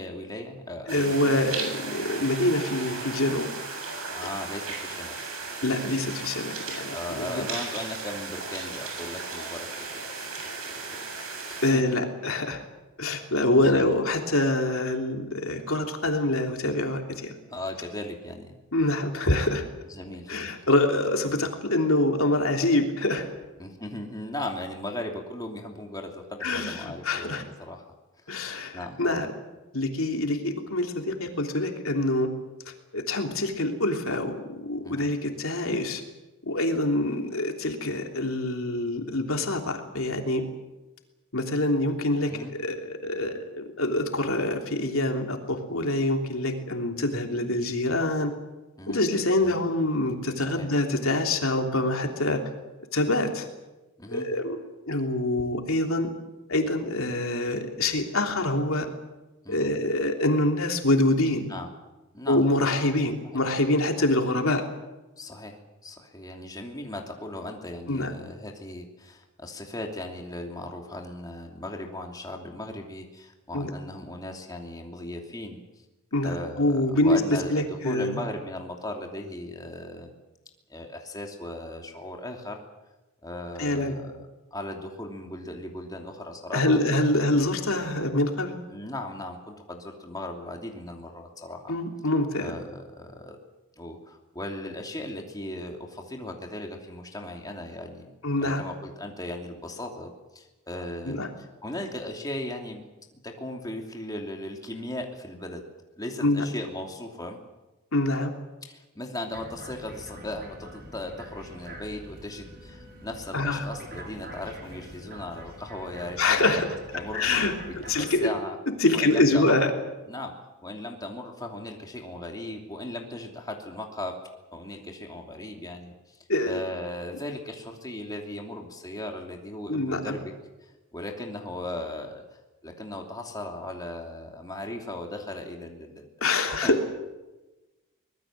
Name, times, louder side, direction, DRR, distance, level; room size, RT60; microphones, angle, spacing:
voice 1, 0.0-1.4 4.1-5.2 6.9-9.9 10.2-10.3 10.7-10.8 11.7-11.8 13.2-13.3 13.6-13.9 17.5-18.5 19.9-20.5 23.6-27.9 28.7-29.2 34.8-35.1 42.3-42.5 48.8-49.0 49.4-49.6 50.4-50.7 54.0-54.3 59.4-59.7 61.5-61.7 62.1-62.4 63.0-63.4 65.2-75.6 76.2-80.1 80.7-82.6 83.2-84.2 84.5-86.8 88.7-91.7 92.4-93.4 93.8-98.1 98.4-102.8 103.2-105.6 106.0-107.4 108.6-116.6 116.9-117.3 117.7-118.6 118.9-119.5 120.1-120.3 120.6-124.2 124.5-126.2 126.5-130.3 130.9-132.2 132.6-136.1 136.5-136.7, left 1 dB, 20° left, 2 dB, 2.9 m, -37 dB
voice 2, 0.9-3.5 5.6-7.4 11.6-12.6 13.0-17.3 18.7-19.6 20.3-23.3 26.4-27.4 28.3-29.3 29.7-32.3 32.9-36.0 36.4-40.4 41.3-48.3 48.9-52.4 52.9-53.5 54.1-54.6 54.9-56.1 56.5-58.9 59.5-61.5 62.3-64.6 67.9-68.1 73.5-73.7 76.1-78.2 83.6-84.0 86.5-88.6 91.7-92.5 98.2-98.6 101.1-101.3 106.2-106.4 107.9-108.3 113.3-113.7 116.2-116.7 117.1-118.3 118.8-119.7 126.3-126.6 129.7-130.2 136.2-136.9, left 2 dB, 75° left, 3 dB, 3.3 m, -25 dB
sound 1, 0.9-11.7, right 4 dB, 90° right, 7.7 m, -36 dB
sound 2, 109.3-118.1, right 1 dB, 45° right, 6.7 m, -45 dB
24.5 x 20.5 x 7.6 m, 1.1 s
head